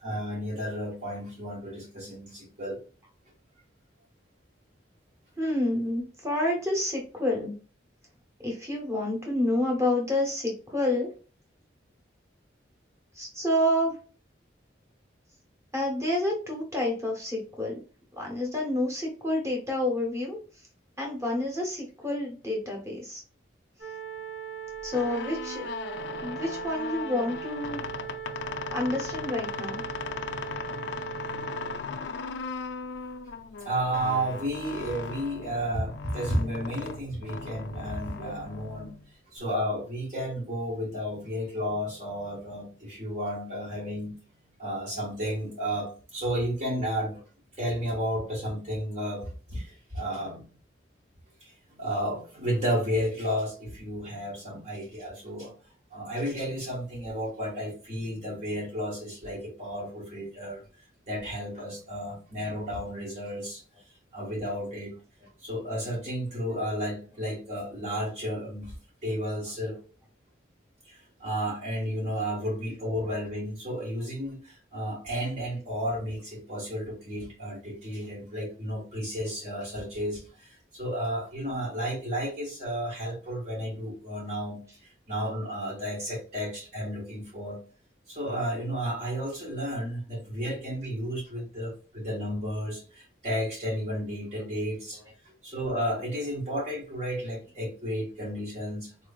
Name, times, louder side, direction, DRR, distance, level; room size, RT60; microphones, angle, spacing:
voice 1, 0.0-2.8 33.6-38.9 39.3-44.2 44.6-47.2 47.6-50.5 51.4-55.5 55.9-60.6 61.1-63.6 64.1-64.9 65.4-68.7 69.0-69.8 70.8-87.6 88.1-95.0 95.2-98.9, equal, 40° right, -5 dB, 1.3 m, -32 dB
voice 2, 5.4-7.5 8.4-11.1 13.1-14.0 15.7-17.7 18.2-20.4 21.0-23.2 24.8-25.7 26.2-27.8 28.7-29.8, left 1 dB, 15° right, 0 dB, 1.3 m, -28 dB
sound 1, 23.8-31.8, right 7 dB, 65° right, 1.7 m, -39 dB
sound 2, 24.8-39.4, left 5 dB, 70° left, 0.4 m, -38 dB
4.0 x 3.0 x 2.4 m, 0.36 s
head